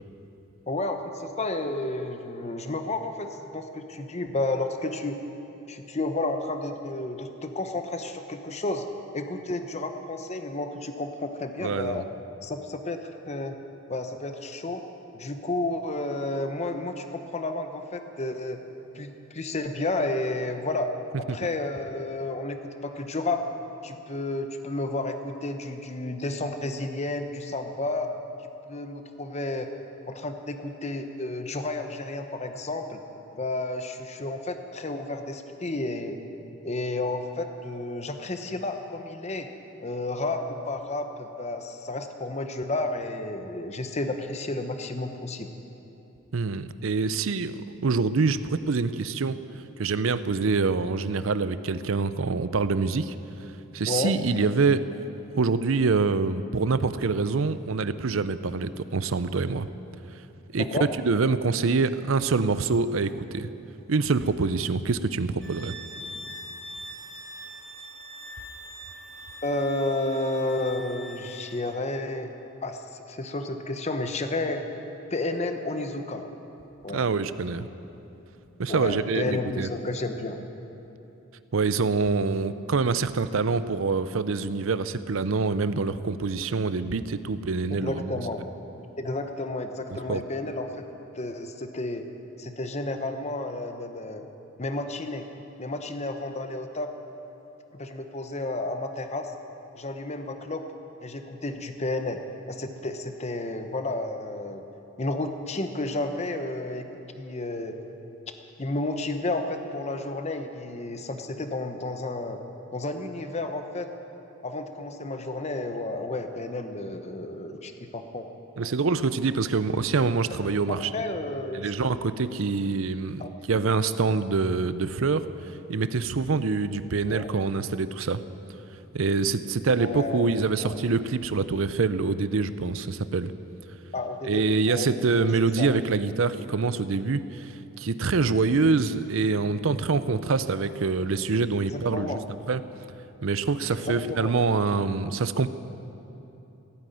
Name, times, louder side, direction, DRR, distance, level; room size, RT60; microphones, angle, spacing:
voice 1, 0.7-5.2 5.7-8.8 9.1-12.0 12.4-13.0 13.3-13.6 13.9-14.8 15.1-18.6 18.9-20.9 21.3-23.4 23.8-28.1 28.7-29.7 30.1-33.0 33.3-36.2 36.6-39.5 39.8-45.5 53.9-54.1 60.6-60.9 69.4-72.3 72.6-74.6 75.1-76.2 76.8-77.0 78.7-80.4 87.7-88.4 89.0-90.8 91.1-92.0 92.4-94.2 94.6-95.3 95.6-96.9 97.8-99.3 99.8-100.6 101.0-102.2 102.5-104.6 105.0-106.9 107.2-107.8 108.6-112.4 112.7-113.9 114.4-118.3 118.6-118.7 120.7-121.7 123.2-123.3 127.1-127.3 129.8-130.3 130.6-130.8 133.9-135.3 135.6-135.7 141.7-142.2 143.8-144.4, left 2 dB, 35° left, 7 dB, 0.9 m, -31 dB
voice 2, 11.6-12.0 21.3-21.4 46.3-49.4 49.8-53.1 53.7-54.8 55.3-59.7 60.5-60.7 61.0-63.5 63.9-65.8 76.9-77.7 78.6-79.7 81.5-88.2 89.9-90.2 118.6-120.9 121.5-125.3 125.7-128.2 128.9-133.3 134.2-142.1 142.5-142.6 143.2-145.5, right 4 dB, 75° right, 13 dB, 0.6 m, -25 dB
sound 1, 65.4-71.8, equal, 35° right, 2.6 m, -42 dB
15.5 x 9.3 x 9.2 m, 3.0 s
head